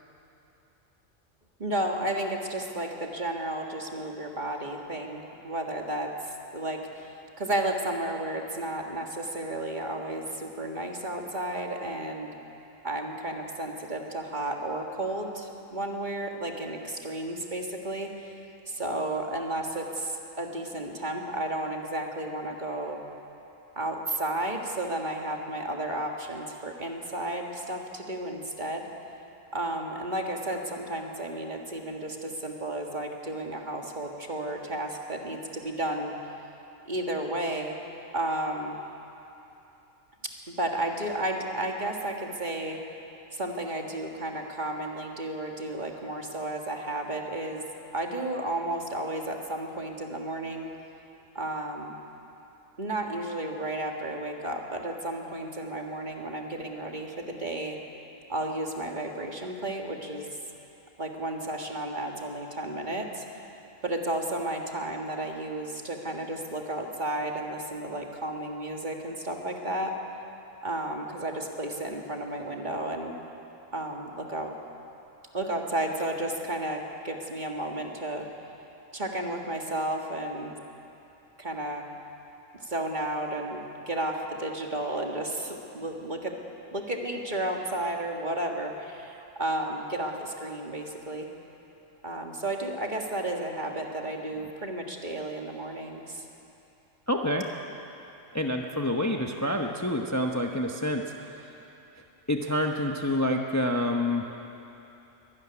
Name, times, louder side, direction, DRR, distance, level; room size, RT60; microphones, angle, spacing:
voice 1, 1.6-12.3 12.8-18.3 18.7-23.0 23.8-28.9 29.5-36.2 36.9-37.8 38.1-38.8 40.6-42.8 43.3-47.6 47.9-50.7 51.4-52.0 52.8-57.8 58.3-60.3 61.0-63.3 63.8-69.9 70.6-73.2 73.7-74.5 75.3-78.3 78.9-80.5 81.4-81.9 82.6-86.3 86.7-91.3 92.0-96.2, right 1 dB, 35° right, 1 dB, 1.9 m, -32 dB
voice 2, 97.1-97.4 98.3-101.5 102.3-104.2, left 1 dB, 15° left, 2 dB, 0.9 m, -28 dB
23.0 x 13.0 x 9.8 m, 2.9 s
omnidirectional pair, 1.3 m